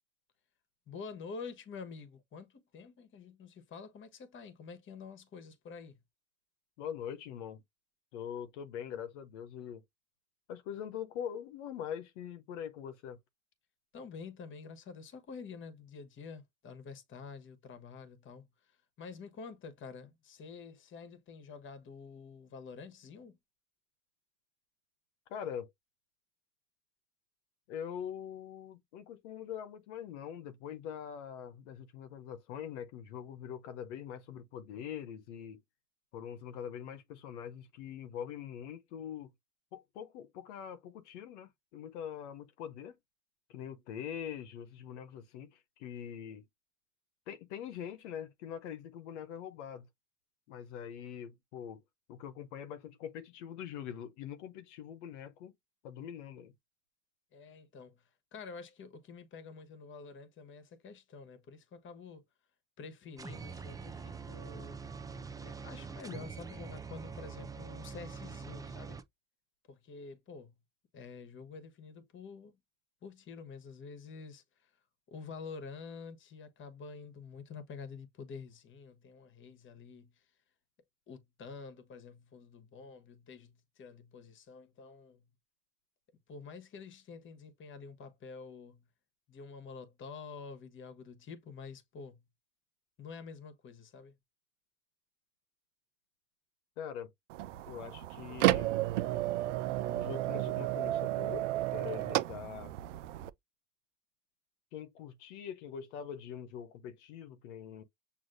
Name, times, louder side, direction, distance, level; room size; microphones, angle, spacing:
voice 1, 0.9-6.0 13.9-18.5 19.0-23.4 57.3-58.0 58.3-62.2 62.8-64.8 65.4-69.0 69.7-70.5 70.9-72.6 73.0-74.7 75.1-80.1 81.1-85.2 86.3-88.8 89.3-92.2 93.0-94.1, left 5 dB, 35° left, 1.2 m, -48 dB
voice 2, 6.8-7.6 8.1-9.8 10.5-13.2 25.3-25.7 27.7-35.6 36.1-39.3 39.7-43.0 43.5-46.4 47.3-49.9 50.5-51.8 52.1-55.5 55.8-56.5 96.8-97.1 97.7-98.7 99.9-102.7 104.7-107.8, left 9 dB, 75° left, 1.0 m, -43 dB
sound 1, 63.2-69.0, right 5 dB, 10° right, 0.5 m, -44 dB
sound 2, 97.3-103.3, right 15 dB, 85° right, 0.5 m, -32 dB
6.4 x 2.8 x 2.6 m
hypercardioid pair, 100°, 36 cm